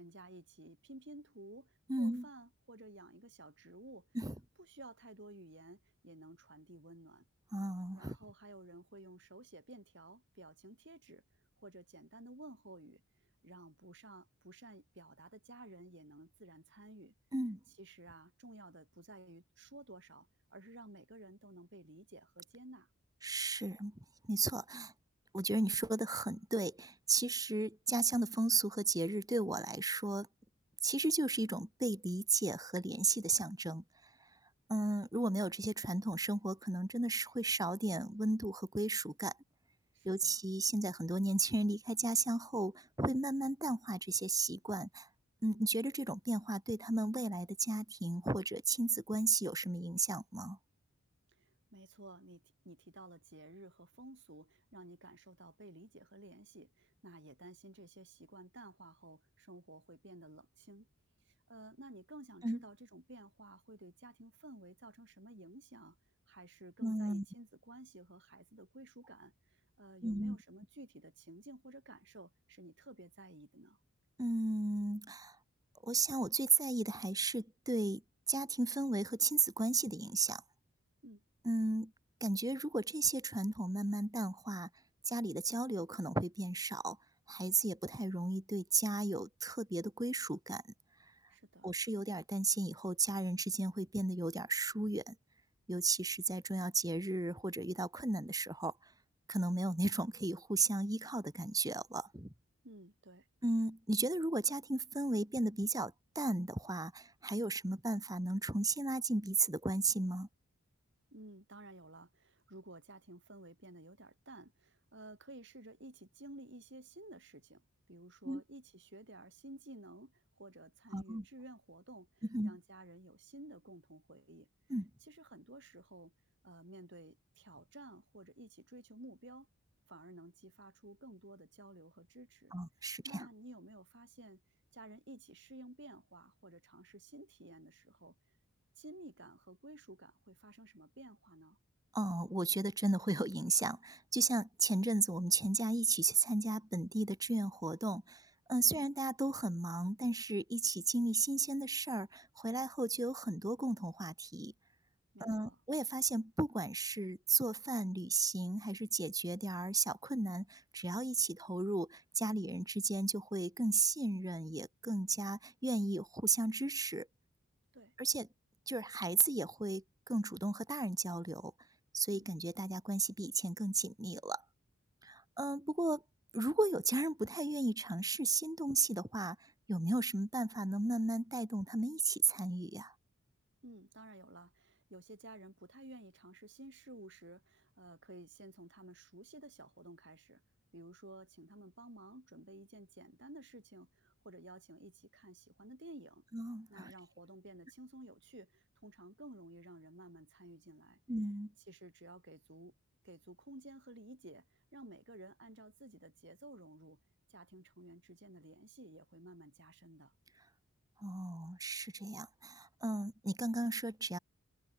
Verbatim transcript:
全家一起拼拼图、做嗯。饭或者养一个小植物，不需要太多语言也能传递温暖。然哦。后还有人会用手写便条、表情贴纸或者简单的问候语，让不上不善表达的家人也能自然参与。嗯。其实啊，重要的不在于说多少，而是让每个人都能被理解和接纳。是，没错。我觉得你说的很对，其实家乡的风俗和节日对我来说，其实就是一种被理解和联系的象征。嗯，如果没有这些传统生活，可能真的是会少点温度和归属感。尤是的。其现在很多年轻人离开家乡后，会慢慢淡化这些习惯。嗯，你觉得这种变化对他们未来的家庭或者亲子关系有什么影响吗？没错，你提你提到了节日和风俗，让你感受到被理解和联系，那也担心这些习惯淡化后，生活会变得冷清。呃，那你更想知嗯。道这种变化会对家庭氛围造成什么影响，还是更在意嗯。亲子关系和孩子的归属感？呃，有没有嗯。什么具体的情境或者感受是你特别在意的呢？嗯，我想我最在意的还是对家庭氛围和亲子关系的影响。嗯。嗯，感觉如果这些传统慢慢淡化，家里的交流可能会变少，孩子也不太容易对家有特别的归属感。是的。我是有点儿担心以后家人之间会变得有点儿疏远，尤其是在重要节日或者遇到困难的时候，可能没有那种可以互相依靠的感觉了。嗯，对。嗯，你觉得如果家庭氛围变得比较淡的话，还有什么办法能重新拉近彼此的关系吗？嗯，当然有了。如果家庭氛围变得有点儿淡，呃，可以试着一起经历一些新的事情，比如嗯。说一起学点儿新技能，或者参与哦。志愿活动，嗯哼。让家人有新的共同回忆。嗯。其实很多时候，呃，面对挑战或者一起追求目标，反而能激发出更多的交流和支持。哦，是这样。那你有没有发现，家人一起适应变化或者尝试新体验的时候，亲密感和归属感会发生什么变化呢？哦，我觉得真的会有影响。就像前阵子我们全家一起去参加本地的志愿活动，嗯，虽然大家都很忙，但是一起经历新鲜的事儿，回来后就有很多共同话题。嗯，没错。我也发现不管是做饭、旅行，还是解决点儿小困难，只要一起投入，家里人之间就会更信任，也更加愿意互相支持。对。而且就是孩子也会更主动和大人交流，所以感觉大家关系比以前更紧密了。嗯，不过如果有家人不太愿意尝试新东西的话，有没有什么办法能慢慢带动他们一起参与呀？嗯，当然有了。有些家人不太愿意尝试新事物时，呃，可以先从他们熟悉的小活动开始，比如说请他们帮忙准备一件简单的事情，或者邀请一起看喜欢的电影。哦，那让活动变得轻松有趣，通常更容易让人慢慢参与进来。嗯。其实只要给足给足空间和理解，让每个人按照自己的节奏融入，家庭成员之间的联系也会慢慢加深的。哦，是这样。嗯，你刚刚说只要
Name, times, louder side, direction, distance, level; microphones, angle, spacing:
voice 1, 0.0-4.1 4.6-7.3 7.9-11.2 11.6-13.0 13.4-17.1 17.8-22.9 39.9-40.4 45.5-45.6 51.4-60.9 61.3-66.0 66.3-73.8 81.0-81.2 91.3-91.7 102.6-103.3 111.1-117.6 117.9-124.5 125.0-126.1 126.4-129.5 129.9-132.5 133.0-134.4 134.7-138.2 138.8-141.6 148.6-148.8 155.1-155.6 167.7-167.9 172.1-172.3 183.6-190.4 190.7-196.2 196.7-201.0 201.7-202.7 203.0-204.4 204.7-207.0 207.3-210.1, right 2 dB, 55° right, 3.8 m, -54 dB
voice 2, 1.9-2.2 4.1-4.3 7.5-8.2 17.3-17.6 23.2-24.0 24.3-24.9 25.3-30.3 30.8-33.8 34.7-39.3 40.0-45.1 45.4-50.6 62.4-62.6 66.8-67.2 70.0-70.4 74.2-75.4 75.8-78.0 78.3-80.4 81.4-81.9 82.2-84.7 85.1-87.0 87.3-90.6 91.6-95.2 95.7-98.7 99.3-102.3 103.4-110.3 118.3-118.4 120.9-121.2 122.3-122.6 124.7-124.9 132.5-133.3 141.9-154.5 155.2-167.1 168.0-168.3 168.7-171.5 171.9-174.4 175.0-176.0 176.3-182.9 196.3-196.9 201.1-201.5 211.0-214.2, right 3 dB, 15° right, 1.8 m, -34 dB
head